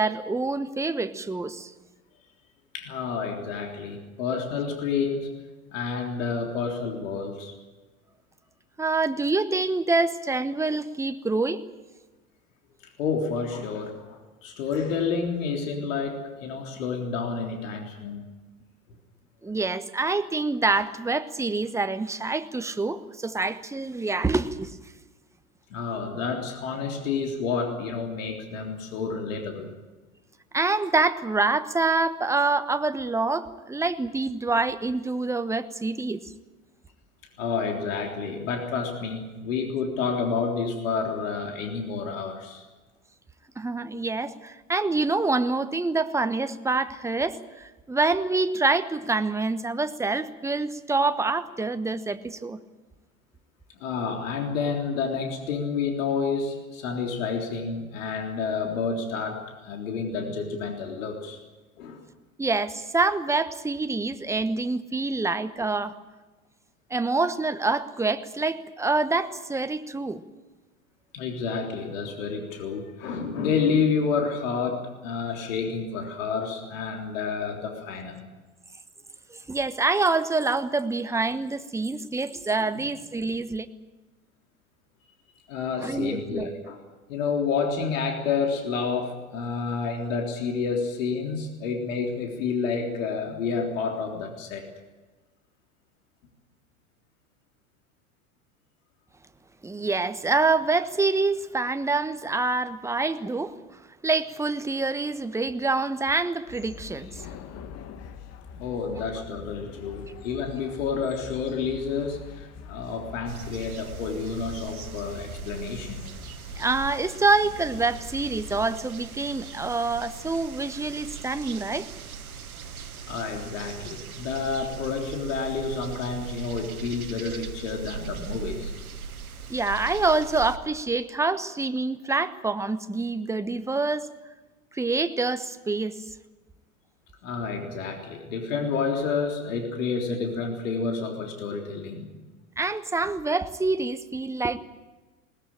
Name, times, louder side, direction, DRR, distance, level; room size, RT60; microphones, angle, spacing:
voice 1, 0.0-1.7 8.8-11.6 19.4-24.8 30.5-36.2 43.6-52.6 62.4-66.0 66.9-70.2 79.3-83.7 85.8-86.5 99.6-103.6 104.0-107.2 116.6-121.9 129.5-134.1 134.7-136.1 142.6-144.6, right 3 dB, 5° right, 11 dB, 1.1 m, -26 dB
voice 2, 2.7-5.3 5.7-7.5 13.0-18.3 25.7-29.7 37.4-42.7 53.8-61.4 61.8-62.0 71.1-78.2 85.5-86.8 87.1-94.6 108.6-116.1 123.1-128.7 137.2-142.1, left 5 dB, 60° left, 3 dB, 3.6 m, -29 dB
sound 1, 106.5-118.7, left 7 dB, 35° left, 1.8 m, -44 dB
sound 2, 113.3-130.6, right 6 dB, 75° right, 1.6 m, -39 dB
20.5 x 19.5 x 8.9 m, 1.2 s
figure-of-eight pair, 90°, 43 cm